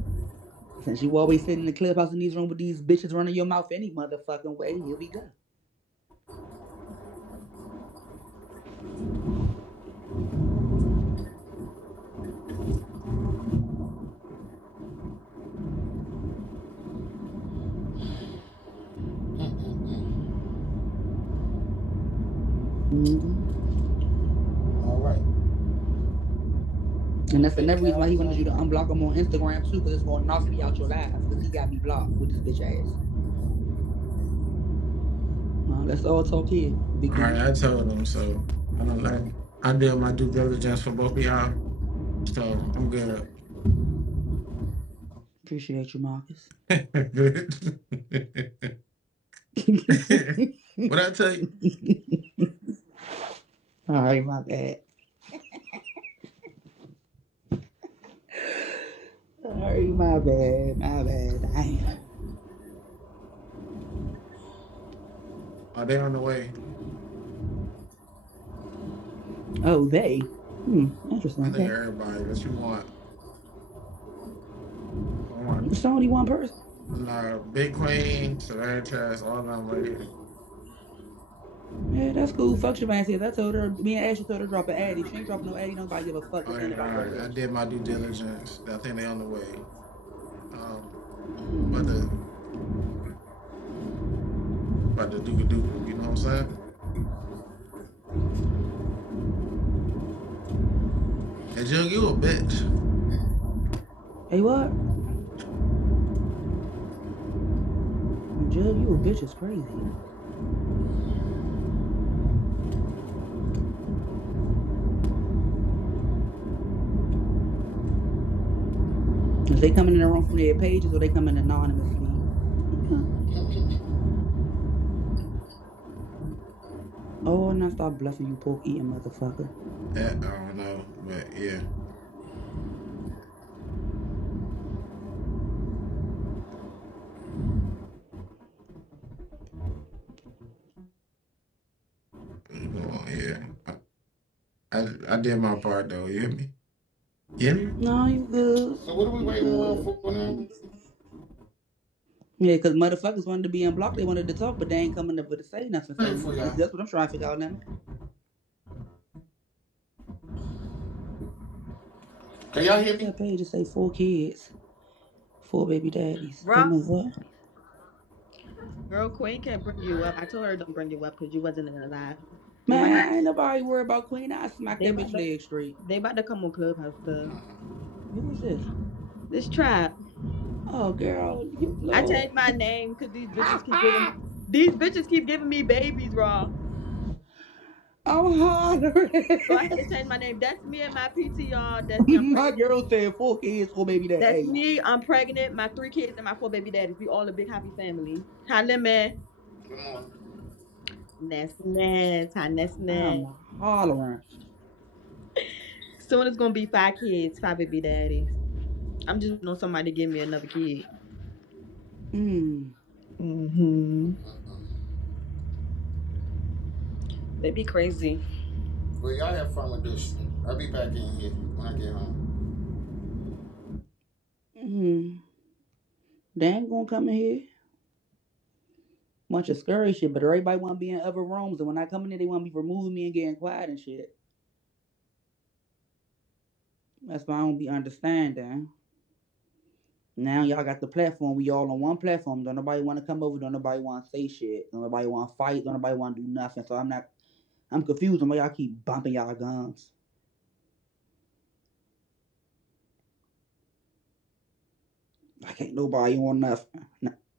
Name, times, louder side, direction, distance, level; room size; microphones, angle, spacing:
voice 1, 0.0-1.6 4.7-5.2 6.3-45.2 59.5-138.3 138.7-139.2 139.5-139.8 140.4-140.5 140.8-140.9 142.1-142.8 143.1-143.4 147.3-150.8 151.0-151.5 153.6-155.0 156.0-156.6 157.1-158.0 158.7-159.2 160.1-164.1 164.6-165.5 167.5-172.6 172.9-173.1 174.6-175.1 175.4-176.2 176.5-183.7 184.1-187.2 188.0-188.9 189.5-192.2 192.7-192.9 193.7-194.2 194.6-196.9 197.3-198.8 199.1-199.2 199.5-201.8 202.4-203.9 204.3-206.1 207.0-209.4 209.7-209.8 210.3-210.4 210.9-212.5 213.0-213.4 214.0-223.8, right 1 dB, 10° left, 2.5 m, -30 dB
voice 2, 0.8-5.3 8.7-8.8 22.6-23.4 27.3-29.6 29.9-31.1 31.5-32.1 32.6-32.8 35.6-37.4 45.4-46.5 49.6-50.5 50.8-50.9 51.6-53.4 53.9-54.7 55.2-56.1 57.5-57.6 58.0-59.1 59.4-62.0 69.6-70.3 70.7-71.7 75.7-76.5 81.9-87.2 91.5-92.0 104.3-104.7 108.4-109.1 109.4-109.8 119.5-122.2 122.9-123.0 127.3-129.5 147.8-148.8 149.2-149.8 150.3-150.4 152.4-155.3 155.5-156.2 156.6-157.6 163.2-164.5 165.5-167.1 172.7-175.7 178.1-178.6 180.7-182.3 183.3-184.1 187.6-187.8 188.1-189.9 190.9-191.0 192.1-194.6 202.9-204.2 212.1-212.7 224.6-225.2 226.4-227.4 229.3-234.1 237.0-238.7 240.2-247.0 247.7-249.7 255.4-257.1, right 3 dB, 35° right, 0.4 m, -26 dB
voice 3, 37.1-38.4 38.8-39.3 39.6-41.6 42.3-43.2 46.7-47.7 48.1-48.4 49.9-50.3 50.9-51.4 65.7-66.6 71.4-72.8 75.3-75.6 76.9-80.0 86.5-89.7 90.5-91.0 91.6-92.1 95.0-96.5 101.6-102.6 130.0-131.6 142.5-143.8 144.7-146.5 147.4-147.7, right 2 dB, 70° right, 0.9 m, -27 dB
voice 4, 168.6-172.2 172.7-173.1 174.8-175.2 175.8-177.3 179.3-179.9 181.9-183.4 183.8-184.1 184.5-186.5 189.5-192.0 192.3-192.4 194.2-199.1 201.2-203.2 205.4-205.8 206.1-208.3 209.1-211.1 213.2-214.2 217.4-218.4, left 5 dB, 80° left, 0.4 m, -26 dB
8.9 x 4.4 x 2.5 m
head